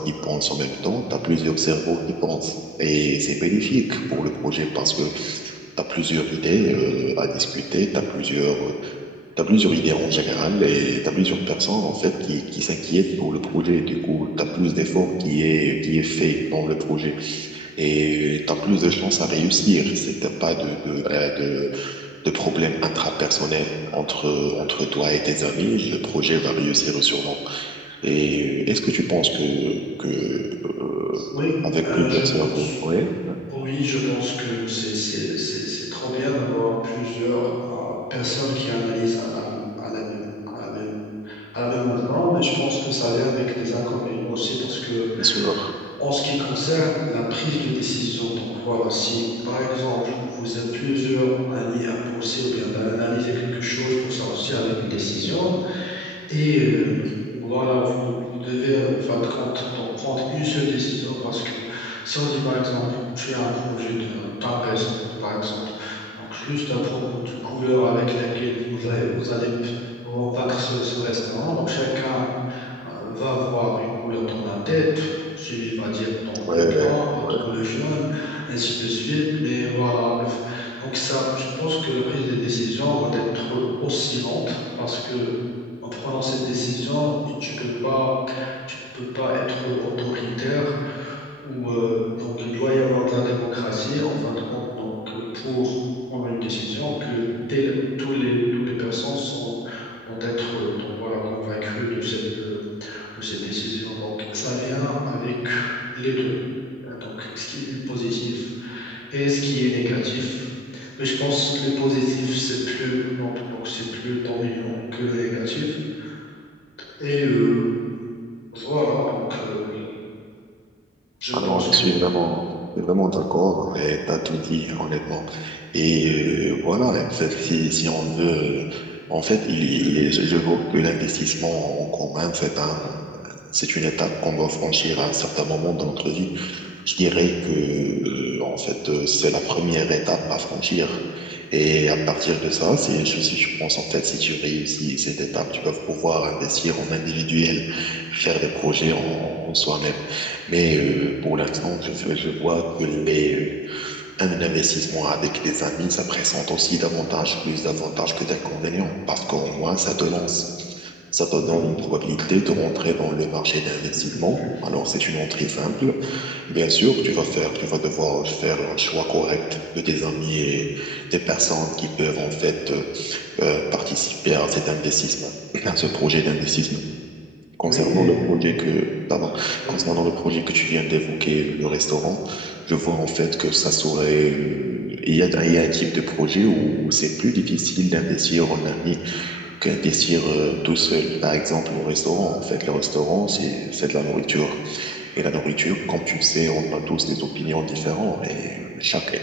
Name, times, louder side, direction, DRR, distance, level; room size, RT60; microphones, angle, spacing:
voice 1, 0.0-9.0 9.4-31.3 31.6-33.4 45.2-45.7 76.5-76.9 77.2-77.4 121.3-122.4 122.8-176.8 177.6-199.2, right 2 dB, 30° right, 5 dB, 1.0 m, -22 dB
voice 2, 31.8-32.2 32.5-32.7 33.5-45.5 46.0-64.9 65.2-69.7 70.0-85.4 85.8-95.8 96.1-97.2 97.5-97.7 98.0-106.4 106.8-110.5 110.7-116.2 117.0-118.0 118.5-119.9 121.2-121.9 161.4-161.6 164.1-164.5 177.6-178.3 179.6-179.8, left 1 dB, 80° left, -4 dB, 5.1 m, -25 dB
15.5 x 14.0 x 5.2 m, 2.1 s
head